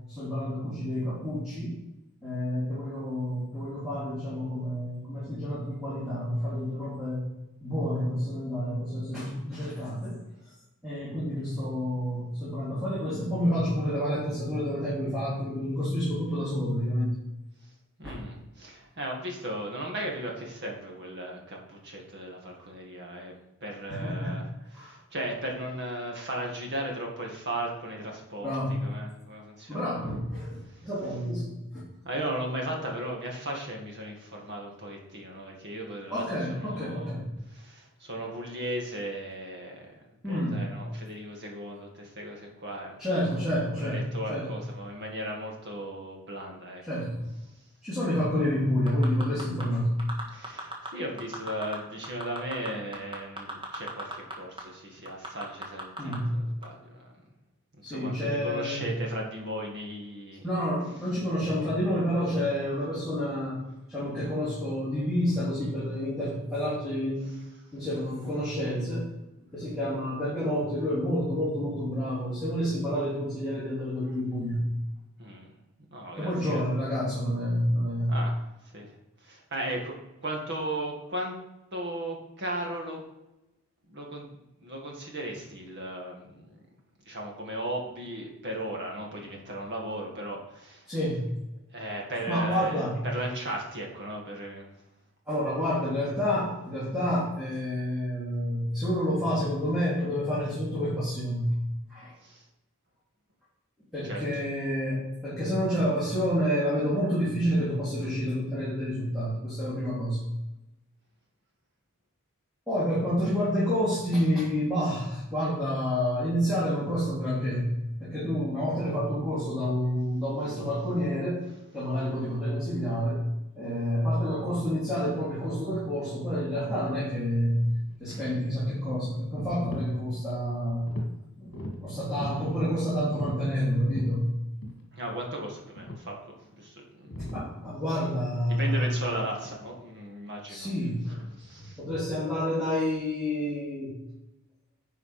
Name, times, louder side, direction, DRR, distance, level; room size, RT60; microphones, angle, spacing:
voice 1, 0.1-1.7 2.2-7.2 7.6-10.2 10.8-17.2 18.0-18.2 23.9-24.4 24.7-24.9 28.4-28.8 29.7-31.8 36.1-37.3 40.2-40.7 43.0-44.5 46.9-47.2 47.8-50.0 56.0-56.4 57.8-58.8 60.4-63.6 63.9-67.3 67.7-69.1 69.5-74.6 76.2-78.2 90.9-91.3 92.3-93.2 95.3-101.6 101.9-102.1 103.9-110.2 112.7-117.7 118.0-121.4 121.7-123.2 123.5-127.6 128.0-130.9 131.4-134.3 137.3-138.9 140.5-141.2 141.6-144.0, equal, ahead, -11 dB, 3.1 m, -29 dB
voice 2, 18.0-23.3 23.6-24.5 24.7-29.9 30.7-30.9 32.0-37.1 37.5-40.0 40.3-43.2 43.7-46.8 50.3-57.2 57.9-60.4 75.2-75.5 75.9-76.6 78.1-78.9 79.2-81.4 81.7-83.0 83.9-86.6 87.1-90.9 91.7-94.8 102.2-102.5 104.0-104.4 128.1-128.4 134.9-137.3 138.5-140.7 141.4-141.8, right 1 dB, 50° right, 0 dB, 2.0 m, -36 dB
sound 1, 48.9-49.6 50.0-50.9 51.2-51.8 52.0-54.3 54.6-54.7 55.1-56.2 56.6-56.7, equal, 25° right, 1.7 m, -36 dB
sound 2, 126.7-126.9 127.4-128.7 129.2-129.9 130.3-131.1 131.4-132.4 133.0-134.2 134.6-134.8 135.1-135.3 135.7-136.1 137.0-137.5, left 1 dB, 55° left, 1.9 m, -40 dB
10.0 x 5.0 x 5.0 m, 0.94 s
head